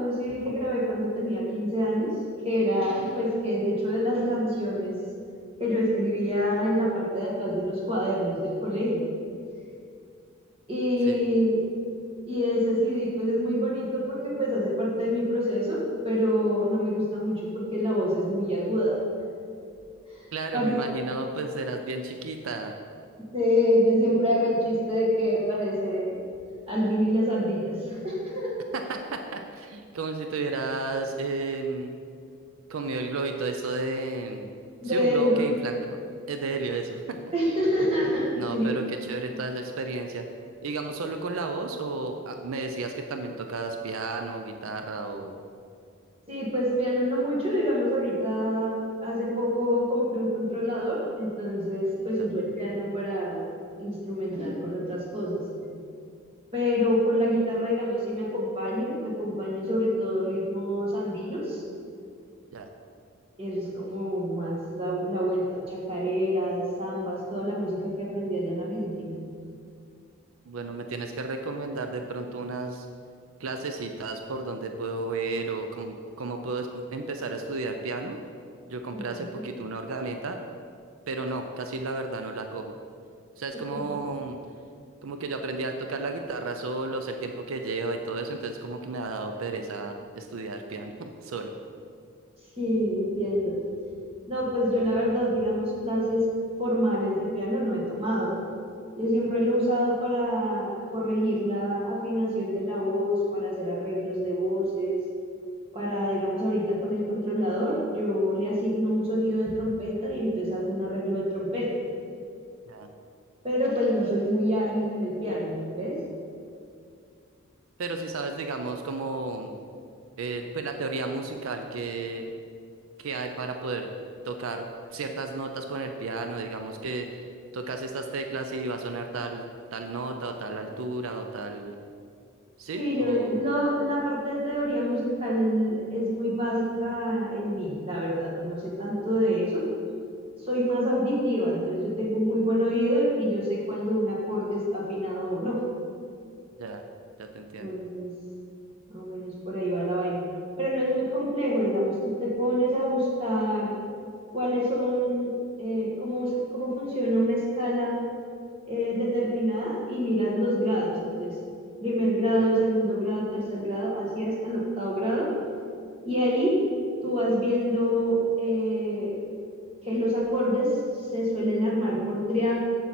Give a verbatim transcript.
música que grabé cuando tenía quince años, que era, pues, que de hecho de las canciones que yo escribía en la parte de atrás de los cuadernos del colegio. Sí, Y, y ese C D pues es muy bonito porque pues hace parte de mi proceso, pero no me gusta mucho porque la voz es muy aguda. claro, me Ahorita, imagino, pues eras bien chiquita. sí, yo siempre hago el chiste de que parece Alvin y las ardillas. Como si tuvieras em, comido el globito, eso de... Sí, un De globo que helio. infla, es de helio eso. No, Sí. pero qué chévere toda esa experiencia. Digamos, ¿solo con la voz o ah, me decías que también tocabas piano, guitarra o... Sí, pues piano no mucho, digamos ahorita hace poco compré un controlador, entonces pues uso el piano para instrumentar con otras cosas. Pero con la guitarra, digamos, sí me acompaño, me acompaño sobre todo ritmos andinos, Ya. eso es como más la, la vuelta, chacareras, zambas, toda la música que aprendí allá en Argentina. Bueno, me tienes que recomendar de pronto unas clasecitas por donde puedo ver o cómo, cómo puedo es- empezar a estudiar piano. Yo compré hace poquito una organeta, pero no, casi la verdad no la cojo. O sea, es como, como que yo aprendí a tocar la guitarra solo, sé el tiempo que lleva y todo eso, entonces como que me ha dado pereza estudiar piano solo. Sí, entiendo. No, pues yo la verdad, digamos, clases formales de piano no he tomado. Yo siempre lo he usado para corregir la afinación de la voz, para hacer arreglos de voces, para, digamos, ahorita con el controlador, yo le asigno un sonido de trompeta y entonces hago un arreglo de trompeta. Ya. Pero pues no soy muy ágil con el piano, ¿ves? Pero si sabes, digamos, como eh, pues la teoría musical que, que hay para poder tocar ciertas notas con el piano, digamos que tocas estas teclas y va a sonar tal, tal nota o tal altura o tal... ¿Sí? Sí, yo, O... no, la parte de teoría musical es muy básica en mí, la verdad, no sé tanto de eso. Soy más auditiva, entonces yo tengo muy buen oído y yo sé cuando un acorde está afinado o no. Ya, ya te entiendo. Entonces, más o menos por ahí va la vaina. Pero no es muy complejo, digamos, tú te pones a buscar cuáles son, eh, cómo, cómo funciona una escala eh, determinada y miras los grados. Entonces, primer grado, Sí, segundo grado, tercer grado, así hasta el octavo grado. Y ahí tú vas viendo eh, que los acordes se suelen armar por triángulos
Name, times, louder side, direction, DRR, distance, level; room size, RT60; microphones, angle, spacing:
voice 1, 0.0-2.1 2.4-4.9 5.6-9.0 10.7-11.6 12.3-19.0 20.1-20.3 20.5-20.8 23.3-26.2 26.7-28.5 34.8-35.5 37.3-38.7 46.3-53.5 53.8-55.4 56.5-61.6 63.4-69.1 78.9-79.4 83.7-84.0 92.6-93.6 94.3-96.3 96.6-98.3 99.0-105.0 105.7-111.7 113.4-116.0 132.7-139.6 140.4-145.6 147.6-148.1 148.9-150.3 150.6-153.7 154.3-155.3 155.6-158.0 158.7-161.3 161.8-165.3 166.0-166.6 167.0-169.1 169.8-170.7 171.1-172.5, equal, 30° right, -5 dB, 1.8 m, -26 dB
voice 2, 20.3-22.7 28.7-31.9 32.7-34.5 34.8-36.0 36.3-37.2 38.4-40.3 40.6-45.4 52.2-52.3 62.5-62.7 70.5-72.9 73.4-78.2 78.7-80.4 81.1-82.7 83.4-84.4 85.0-91.5 112.7-112.9 117.8-119.6 120.2-122.3 123.0-123.9 124.2-127.2 127.5-129.5 129.7-131.8 132.6-133.4 146.6-146.8 147.2-147.8 162.4-162.5, right 3 dB, 90° right, 5 dB, 0.5 m, -33 dB
7.2 x 7.1 x 4.3 m, 2.3 s
head